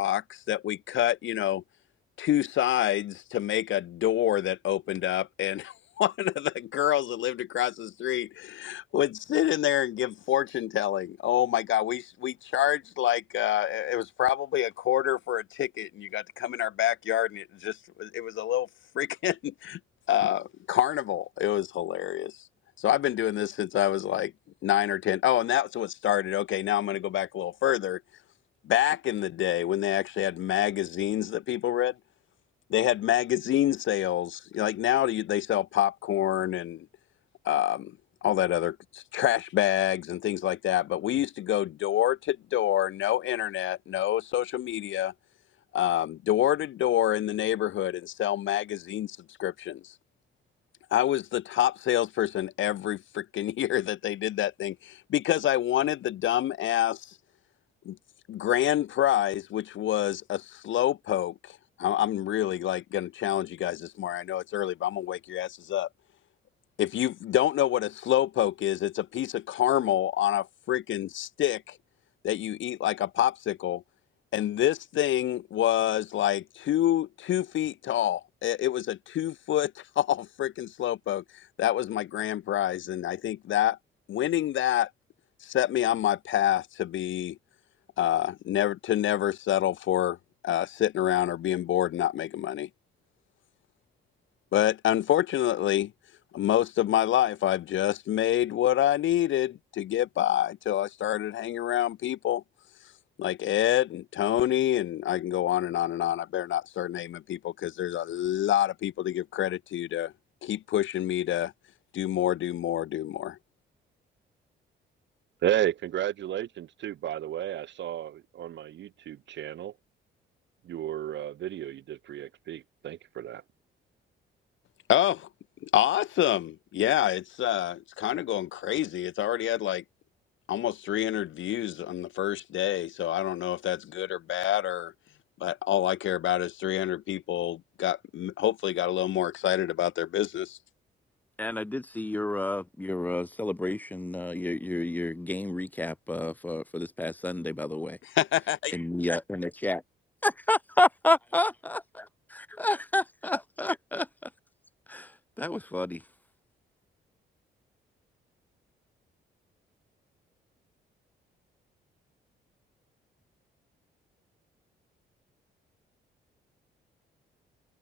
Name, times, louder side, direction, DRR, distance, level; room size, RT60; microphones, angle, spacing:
voice 1, 0.0-1.6 2.2-18.7 18.9-19.8 20.1-22.3 22.8-24.3 24.6-28.0 28.6-31.9 32.7-36.9 37.4-38.0 38.2-45.1 45.7-49.9 50.9-57.1 57.8-58.0 58.3-65.9 66.8-71.8 72.2-73.8 74.3-81.2 81.6-83.8 84.1-84.9 85.4-87.4 88.0-90.2 90.4-92.7 94.5-95.9 96.3-102.4 103.2-110.1 110.4-111.5 111.9-113.4 124.9-125.3 125.6-129.8 130.5-134.9 135.4-140.6 148.0-148.7, left 12 dB, 75° left, 2.6 m, -27 dB
voice 2, 115.4-119.7 120.7-123.4, right 11 dB, 65° right, 1.0 m, -32 dB
voice 3, 141.4-148.0 148.7-149.8 150.2-154.1 154.9-155.1 155.4-156.0, left 1 dB, 10° left, 0.7 m, -29 dB
open air
cardioid pair, 90°, 20 cm